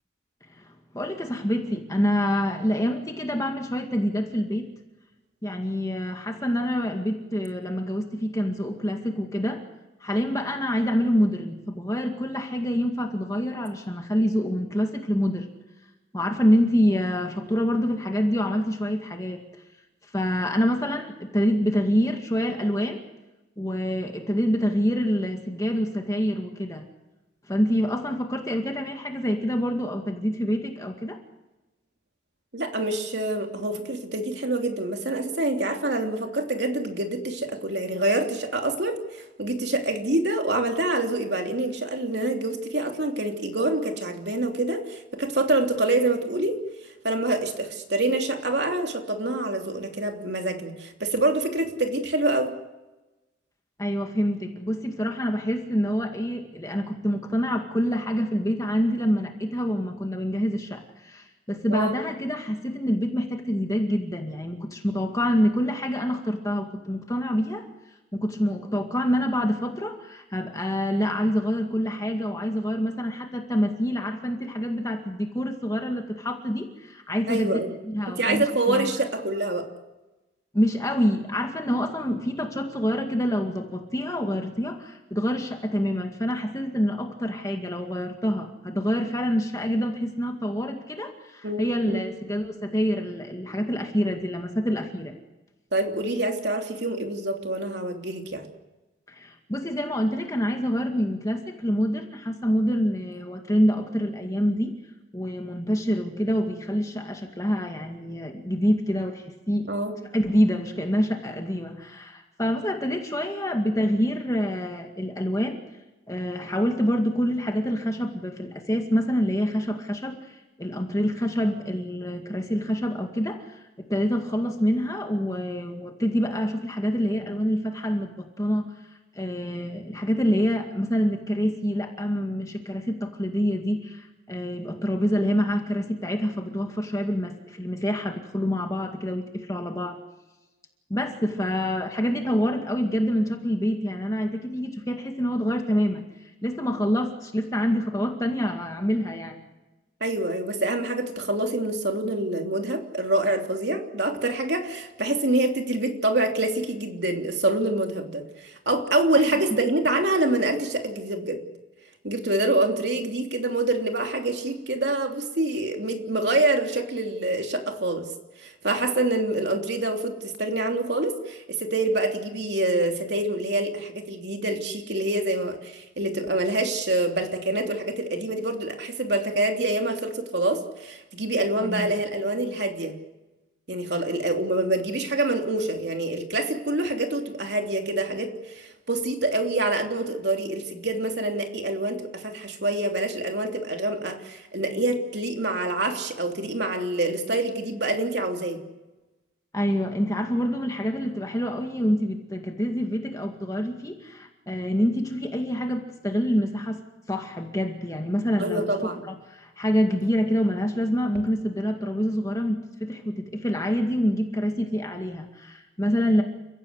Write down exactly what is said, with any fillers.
باقول لِك يا صاحبتي، أنا الأيام دي كده باعمل شوية تجديدات في البيت، يعني حاسة إن أنا البيت لمّا اتجوزت فيه كان ذوقه كلاسيك وكده، حاليًا بقى أنا عايزة أعمله مودرن، فباغيّر كل حاجة ينفع تتغيّر علشان أخلّي ذوقه من كلاسيك لمودرن، وعارفة إن أنتِ شطورة برضه في الحاجات دي وعملتِ شوية حاجات، فأنا مثلًا ابتديت بتغيير شوية الألوان، وابتديت بتغيير السجاد والستاير وكده. فأنتِ أصلًا فكرتِ قبل كده تعملي حاجة زي كده برضه أو تجديد في بيتِك أو كده؟ لأ، مش هو فكرة التجديد حلوة جدًا، بس أنا أساسًا أنتِ عارفة أنا لمّا فكّرت أجدد، جددت الشقة كلّها، يعني غيّرت الشقة أصلًا وجِبت شقة جديدة وعملتها على ذوقي بقى، لإن الشقة اللي أنا اتجوزت فيها أصلًا كانت إيجار ما كانتش عاجبانا وكده، فكانت فترة انتقالية زي ما تقولي، فلمّا اشت اشترينا شقة بقى شطّبناها على ذوقنا كده بمزاجنا، بس برضه فكرة التجديد حلوة أوي. أيوه فهمتِك. بُصّي بصراحة أنا باحس إن هو إيه، أنا كنت مقتنعة بكل حاجة في البيت عندي لمّا نقيتها وأمّا كنا بنجهّز الشقة، بس بعدها آه. كده حسيت إن البيت محتاج تجديدات جدًا، يعني ما كنتش متوقعة إن كل حاجة أنا اخترتها وكنت مقتنعة بيها، ما كنتش متوقعة إن أنا بعد فترة هابقى لأ، عايزة أغيّر كل حاجة وعايزة أغيّر مثلًا حتى التماثيل، عارفة أنتِ الحاجات بتاعة الديكور الصغيرة اللي بتتحط دي، عايزة أيوه، أجدد أيوه. فيها أنتِ عايزة وأخلّي تفوّري شكلها الشقة كلّها بقى. مش أوي، عارفة إن هو أصلًا في تاتشات صغيرة كده لو ضبطتيها وغيّرتيها بتغيّر الشقة تمامًا، فأنا حسيت إن أكتر حاجة لو غيّرتها هتغيّر فعلًا الشقة جدًا وتحسي إنها اتطوّرت كده، هي إمم، إمم. السجاد والستاير ال الحاجات الأخيرة دي، اللمسات الأخيرة. طيب قولي لي عايزة تعرفي فيهم إيه بالضبط وأنا هاوجّهِك يعني. بُصّي زي ما قُلت لِك أنا عايزة أغيّر من كلاسيك لمودرن، حاسة مودرن هو ترند أكتر الأيام دي، ومنتشر وكده وبيخلّي الشقة شكلها يعني جديد كده وتحسيه آه. شقة جديدة مش كإنها شقة قديمة. فمثلًا ابتديت شوية بتغيير آه، الألوان، آآ حاولت برضه كل الحاجات الخشب في الأساس مثلًا اللي هي خشب، خشب، الأنتريه الخشب، الكراسي الخشب أو كده، ابتديت أتخلّص منها و وابتدي بقى أشوف الحاجات اللي هي الألوان الفاتحة المتبطنة، آآ الحاجات اللي هي مثلًا الكراسي لأ، مش الكراسي التقليدية دي، آآ يبقى الترابيزة اللي هي معاها الكراسي بتاعتها فبتوفّر شوية بالمس في المساحة، بيدخلوا مع بعض كده ويتقفلوا على بعض. بس فالحاجات دي طوّرت أوي بجد من شكل البيت، يعني أنا عايزاكِ تيجي تشوفيها تحسي إن هو اتغيّر تمامًا، لسه ما خلّصتش، لسه عندي خطوات تانية أعملها يعني. أيوه، أيوه، بس أهم حاجة تتخلّصي من الصالون ال المُذهب الرائع الفظيع، ده أكتر حاجة باحس إن هي بتدّي البيت طابع كلاسيكي جدًا، الصالون المُذهب ده. أو أول حاجة استغنيت عنها لمّا نقلت الشقة الجديدة بجد، جِبت بداله أنتريه جديد كده مودرن بقى حاجة شيك كده بُصّي مت مغيّر شكل ال الشقة خالص، فحاسة إن ال الأنتريه ده المفروض تستغني عنه خالص، الستاير بقى تجيبي ستاير من اللي هي الحاجات الجديدة الشيك اللي هي زي ما اللي بتبقى ما لهاش بلتكانات والحاجات القديمة دي برضه لأ، أحس البلتكانات دي أيامها خلصت خلاص، تجيبي ألوان بقى اللي هي فاهماكِ. الألوان الهادية، يعني خلا ال وما ما تجيبيش حاجة منقوشة، يعني الكلاسيك كلّه حاجاته تبقى هادية كده، حاجات بسيطة أوي على قد ما تقدري، السجاد مثلًا نقي ألوان تبقى فاتحة شوية، بلاش الألوان تبقى غامقة، نقيها تليق مع العفش أو تليق مع ال الstyle الجديد بقى اللي أنتِ عاوزاه. أيوه، أنتِ عارفة برضه من الحاجات اللي بتبقى حلوة أوي وأنتِ بتجددي في بيتِك أو بتغيّري فيه، آآ إن أنتِ تشوفي أي حاجة بتستغل المساحة ص صح بجد، يعني مثلًا أيوه لو طبعًا. السفرة حاجة كبيرة كده وما لهاش لازمة، ممكن نستبدلها بترابيزة صغيرة من تتفتح وتتقفل عادي ونجيب كراسي تليق عليها، مثلًا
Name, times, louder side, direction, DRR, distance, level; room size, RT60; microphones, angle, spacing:
voice 1, 0.6-4.7 5.4-9.6 10.0-15.5 16.1-19.4 20.1-23.0 23.6-26.8 27.5-31.2 53.8-67.7 68.1-79.0 80.5-95.1 99.1-104.7 105.1-109.7 110.1-115.6 116.1-128.7 129.2-140.0 140.9-146.0 146.4-149.4 159.2-159.3 181.6-182.0 199.5-206.8 207.1-208.7 209.0-216.2, equal, 20° left, 3 dB, 2.1 m, -26 dB
voice 2, 32.5-46.6 47.0-52.5 61.7-61.9 77.3-77.7 78.2-79.7 91.4-92.0 95.7-98.5 109.7-109.9 150.0-161.4 162.0-168.1 168.4-182.9 183.7-198.6 208.4-209.0, right 2 dB, 65° right, 4 dB, 3.1 m, -26 dB
30.0 x 16.0 x 8.2 m, 1.0 s
head